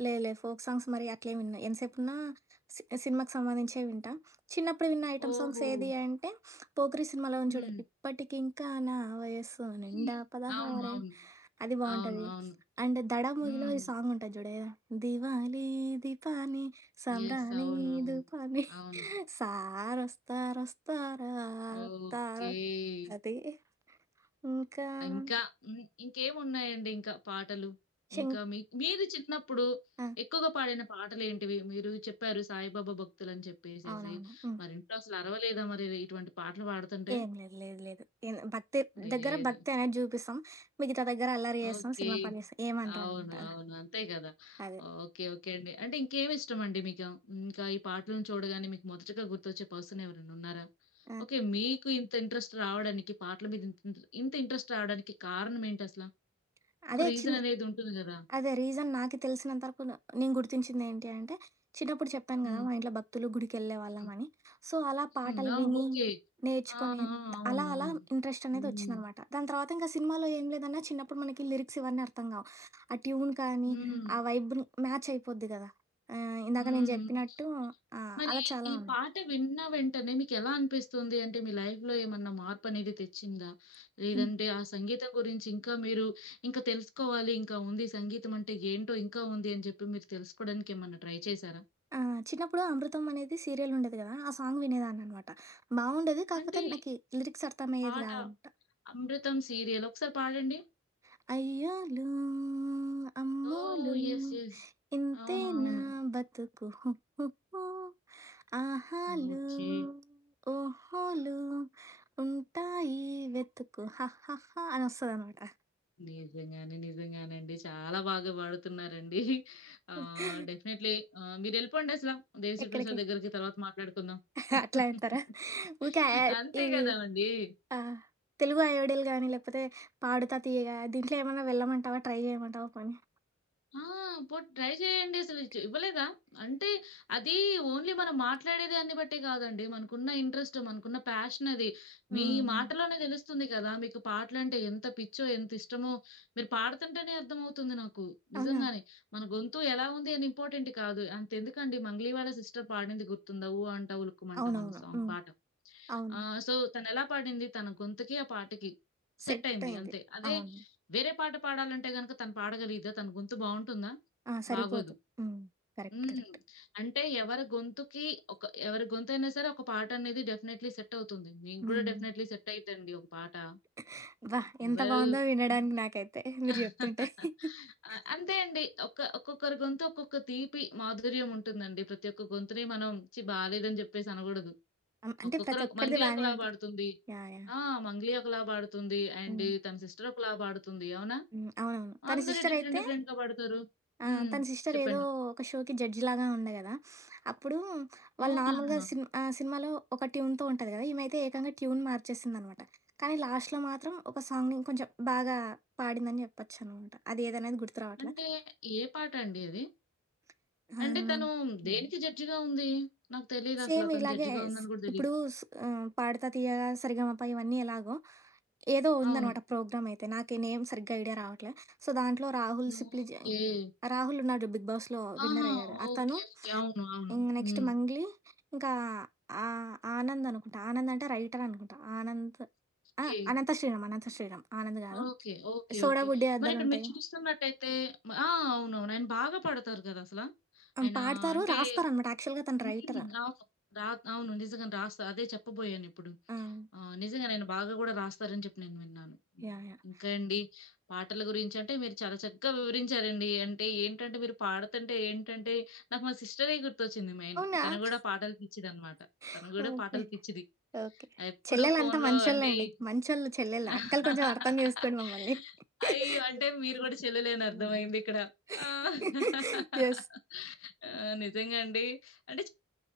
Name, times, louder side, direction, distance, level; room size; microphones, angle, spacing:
voice 1, 0.0-2.4 2.8-4.2 4.5-7.7 8.0-12.3 12.8-22.6 23.1-23.6 24.4-25.3 28.1-28.4 30.0-30.2 33.8-34.6 37.1-38.0 38.2-43.5 44.6-44.8 51.1-51.3 56.8-57.4 58.3-61.5 61.7-66.0 66.4-75.7 76.1-78.9 84.1-84.3 91.9-98.3 101.1-110.0 110.5-115.5 120.0-120.5 122.6-123.0 124.4-126.9 127.7-128.1 128.4-133.0 142.1-142.7 148.3-148.7 154.4-155.2 155.9-156.2 159.2-159.8 160.2-160.6 164.3-164.8 165.2-165.5 165.8-165.9 171.6-172.1 173.9-177.5 177.9-178.0 185.0-186.4 187.1-187.5 189.3-189.5 191.3-192.9 194.0-202.7 203.0-208.1 210.7-211.3 213.7-214.5 215.0-218.3 218.7-223.3 223.8-226.6 227.1-228.1 228.5-232.3 233.0-235.1 235.7-236.9 240.8-243.0 246.3-246.7 249.4-249.8 257.4-257.8 259.2-260.1 260.7-260.9 261.4-265.4 265.8-266.2 266.7-266.8 267.5-267.9 268.5-268.7 269.0-270.0, right 2 dB, 15° right, 0.4 m, -34 dB
voice 2, 5.2-5.9 7.5-7.8 9.9-10.2 10.5-11.1 11.8-12.5 13.4-13.9 17.1-18.2 18.7-19.0 21.7-23.1 25.0-27.8 28.1-29.8 30.2-37.2 39.0-39.4 41.6-42.3 42.8-50.7 51.3-56.1 57.0-58.3 62.4-62.7 64.0-64.1 65.2-66.2 66.7-68.0 68.5-69.0 73.7-74.1 76.6-77.1 78.2-91.6 96.4-96.8 97.8-98.3 98.9-100.6 103.4-104.5 105.1-105.8 109.1-109.9 116.0-124.2 124.7-124.8 125.8-127.5 133.7-148.8 149.1-155.2 155.6-158.7 159.2-164.0 164.5-164.9 165.9-173.6 174.6-175.2 176.5-184.5 185.5-187.0 187.5-191.2 192.0-193.7 194.0-194.4 194.8-195.0 198.2-198.9 208.0-209.7 210.8-215.0 219.0-219.3 222.7-222.9 223.2-223.7 225.2-227.7 233.0-233.3 234.9-235.9 236.4-240.3 240.8-241.8 242.6-243.3 243.7-246.2 246.7-249.6 249.8-259.0 259.4-260.4 261.2-262.7 263.6-264.3 264.8-265.5 265.8-269.8 270.3-272.5, left 3 dB, 80° left, 1.2 m, -36 dB
6.3 x 5.4 x 5.1 m
head